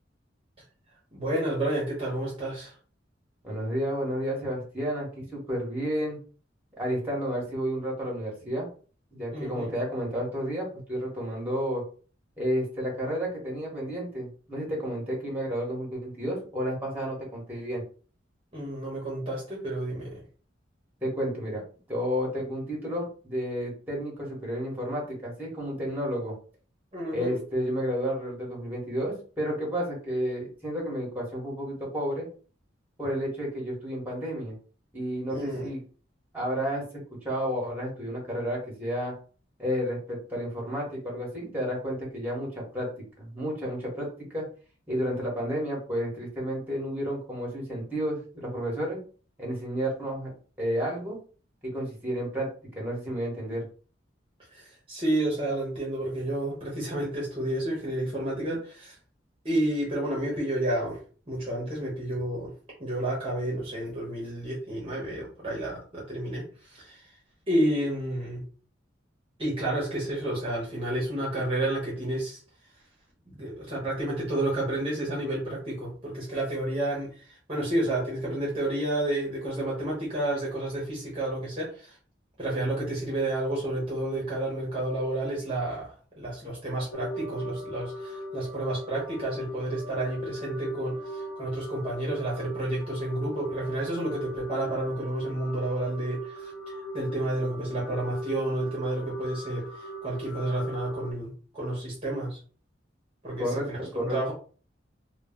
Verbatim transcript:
Buenas, Brian, ¿qué tal? ¿Cómo estás? Buenos días, buenos días, Sebastián. Aquí súper bien. Alistando a ver si voy un rato a la universidad, ya que como te Ujú. había comentado estos días, pues estoy retomando este, la carrera que tenía pendiente. No sé si te comenté que me gradué en dos mil veintidós o la vez pasada no te conté bien. Mm, No me contaste, pero dime. Te cuento, mira, yo tengo un título de técnico superior en informática, así como un tecnólogo. Ujú. Este, yo me gradué alrededor del dos mil veintidós, pero ¿qué pasa? Que siento que mi educación fue un poquito pobre por el hecho de que yo estudié en pandemia. Y no sé Mm, si habrás escuchado o habrás estudiado una carrera que sea eh, respecto a la informática o algo así, te darás cuenta que ya mucha práctica, mucha, mucha práctica. Y durante la pandemia, pues tristemente no hubieron como esos incentivos de los profesores en enseñarnos eh, algo que consistiera en práctica. No sé si me voy a entender. Sí, o sea, lo entiendo porque yo precisamente estudié eso, ingeniería informática, y, pero bueno, a mí me pilló ya mucho antes, me pilló, yo la acabé, no sé, en dos mil diecinueve o por ahí la, la terminé. Y, mm, y claro, es que es eso, o sea, al final es una carrera en la que tienes de- o sea, prácticamente todo lo que aprendes es a nivel práctico, porque es que la teoría, bueno, sí, o sea, tienes que aprender teoría de, de cosas de matemáticas, de cosas de física, lo que sea, pero al final lo que te sirve de algo, sobre todo de cara al mercado laboral, es la, las- los temas prácticos, los, los- las pruebas prácticas, el poder estar allí presente con, con otros compañeros, el hacer proyectos en grupo, porque al final eso es lo que te prepara para lo que luego es el mundo laboral de, del tema de lo que puede ser la programación o del tema de lo que puede ser cualquier cosa relacionada con, con los sistemas, porque es, al final Correcto, es un correcto. trabajo.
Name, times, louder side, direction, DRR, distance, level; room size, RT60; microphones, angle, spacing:
voice 1, 1.1-2.7 9.3-9.7 18.5-20.2 26.9-27.4 35.3-35.7 54.5-58.9 59.4-61.0 61.3-62.5 62.8-67.1 67.5-68.5 69.4-72.4 73.3-81.9 82.4-96.5 96.9-102.4 103.2-104.3, right 1 dB, 30° right, -4 dB, 0.9 m, -30 dB
voice 2, 3.4-6.2 6.8-8.7 9.1-11.8 12.4-17.8 21.0-21.6 21.9-26.3 27.1-32.3 33.0-34.5 34.9-35.8 36.3-39.1 39.6-42.9 43.2-44.4 44.9-49.0 49.4-50.3 50.6-51.2 51.6-52.5 52.7-53.6 103.4-103.7 103.9-104.2, equal, 10° right, -3 dB, 1.1 m, -31 dB
sound 1, 86.9-101.1, right 1 dB, 85° left, 0.5 m, -38 dB
2.3 x 2.2 x 3.5 m, 0.39 s
head